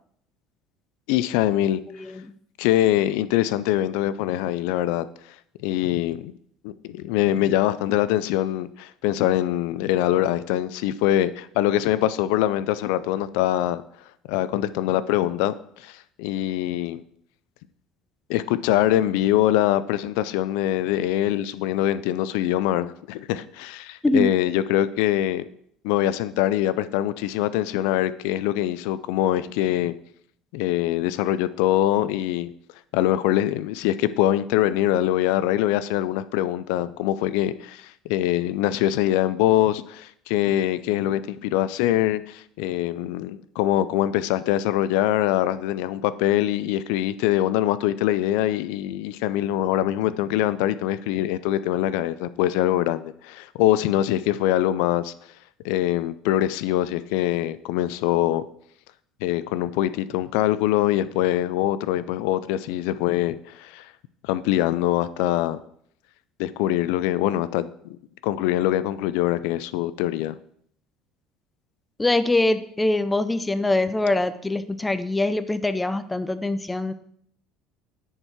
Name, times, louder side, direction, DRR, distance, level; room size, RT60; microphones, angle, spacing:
voice 1, 1.1-1.8 2.6-5.1 5.6-6.3 6.6-13.8 14.3-17.0 18.3-25.4 25.8-29.9 30.5-32.5 32.9-55.1 55.6-58.4 59.2-63.9 64.2-65.6 66.4-68.0 68.2-70.4, left 13 dB, 80° left, 15 dB, 0.4 m, -23 dB
voice 2, 1.9-2.3 24.0-24.3 72.0-76.9, left 2 dB, 10° left, 12 dB, 0.3 m, -23 dB
10.0 x 4.4 x 4.5 m, 0.66 s
cardioid pair, 160°, 0 cm